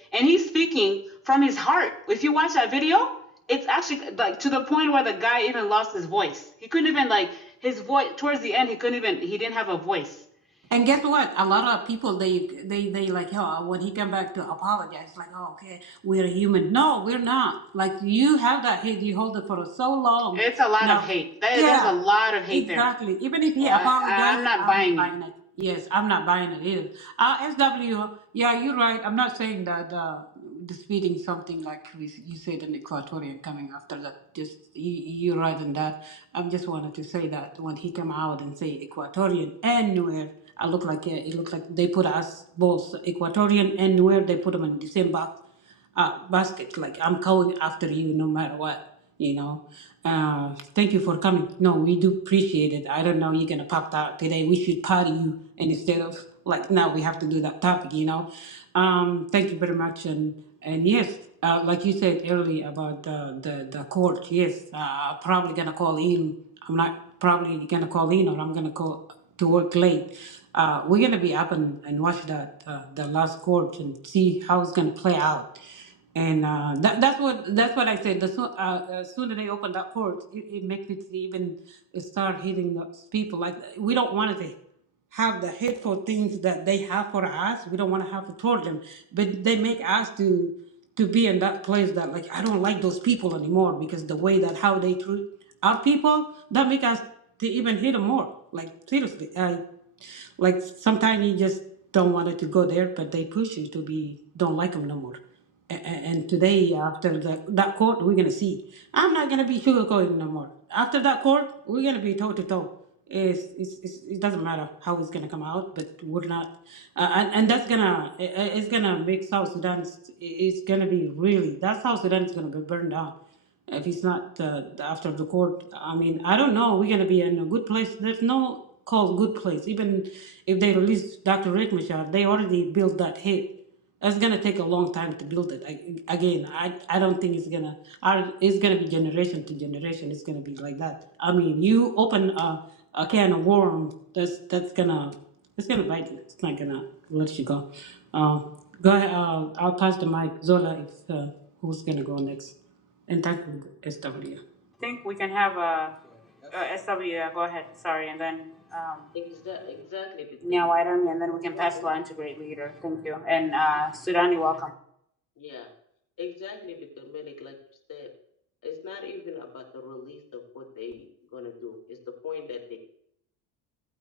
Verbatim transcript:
And he's speaking from his heart. If you watch that video, it's actually like to the point where the guy even lost his voice. He couldn't even like his voice towards the end. He couldn't even, he didn't have a voice. And guess what? A lot of people, they, they, they like, oh, when he come back to apologize, like, oh, okay, we're human. No, we're not. Like, you have that hate. You hold it for so long. It's a lot no. of hate. That, yeah, there's a lot of hate exactly. there. Exactly. Even if he well, apologized, I'm not buying, I'm buying it. it. Yes, I'm not buying it either. Uh, S W, yeah, you're right. I'm not saying that uh, disputing something like we, you said an Equatorian coming after that. Just you, you're right in that. I just wanted to say that when he come out and say Equatorian and Nuer, I look like uh, it looks like they put us both Equatorian and Nuer. They put them in the same box, uh, basket. Like I'm going after you no matter what, you know. Uh, thank you for coming. No, we do appreciate it. I don't know you're gonna pop out today. We should party you, and instead of like now we have to do that topic, you know. Um, thank you very much, and and yes, uh, like you said earlier about uh, the the court. Yes, uh, I'm probably gonna call in. I'm not probably gonna call in, or I'm gonna call to work late. Uh, we're gonna be up and, and watch that uh, the last court and see how it's gonna play out, and uh, that, that's what that's what I said. The so, uh, as soon as they open that court, it, it makes it even start hitting those people. Like we don't want to have the hateful things that they have for us. We don't want to have to toward them, but they make us to to be in that place that like I don't like those people anymore because the way that how they treat our people that make us to even hate them more. Like seriously. Uh, Like sometimes you just don't want it to go there, but they push you to be don't like them no more. And, and today, after the, that court, we're gonna see. I'm not gonna be sugarcoating no more. After that court, we're gonna be toe to toe. It's, it's, it's, it doesn't matter how it's gonna come out, but we're not. Uh, and, and that's gonna it's gonna make South Sudan. It's gonna be really that South Sudan is gonna be burned down if it's not uh, after the court. I mean, I don't know. We're gonna be in a good place. There's no called good place. Even if they release Doctor Riek Machar, they already built that hate. That's gonna take a long time to build it. I, again, I, I don't think it's gonna. Our, it's gonna be generation to generation. It's gonna be like that. I mean, you open a, a can of worm. That's that's gonna. It's gonna bite you. It's not gonna let you go. Uh, go ahead. Uh, I'll pass the mic, Zola. If uh, who's gonna go next? And thank you, S W. I think we can have a uh, S W. Go ahead. Sorry, and then. Um, exactly. Now, I don't, and then we can pass the line to great leader. Thank you. And uh, Sudani, welcome. Yeah, exactly. With the medic, like you said, it's not even about the release of what they gonna do. It's the point that they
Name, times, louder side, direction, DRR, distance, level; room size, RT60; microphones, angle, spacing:
voice 1, 0.1-1.0 1.3-3.1 3.5-6.5 6.7-10.1 20.4-22.8 23.6-25.1 154.8-155.9 156.4-158.4 158.7-159.0 160.4-164.7, left 1 dB, ahead, -2 dB, 3.1 m, -24 dB
voice 2, 10.7-20.4 20.8-21.0 21.5-21.9 22.5-25.3 25.6-28.1 28.3-40.3 40.6-45.3 45.9-48.8 49.2-55.3 55.6-60.3 60.6-61.1 61.4-66.3 66.6-66.9 67.2-68.9 69.4-80.8 81.1-81.5 81.9-82.9 83.1-84.5 85.1-90.5 91.0-95.2 95.6-96.2 96.5-97.0 97.4-98.3 98.5-99.6 100.0-101.6 101.9-105.2 105.7-112.7 113.1-119.9 120.2-123.1 123.7-128.6 128.9-133.4 134.0-140.9 141.2-142.6 142.9-143.9 144.1-145.1 145.6-146.8 147.1-148.4 148.8-151.3 151.6-152.5 153.1-154.4, right 5 dB, 40° right, 5 dB, 1.6 m, -25 dB
voice 3, 159.1-161.9 165.4-165.7 166.2-167.5 167.9-168.1 168.6-171.1 171.3-172.0 172.2-172.8, left 6 dB, 45° left, 1 dB, 3.1 m, -39 dB
18.5 x 9.1 x 2.5 m, 0.69 s
supercardioid pair, 85°, 46 cm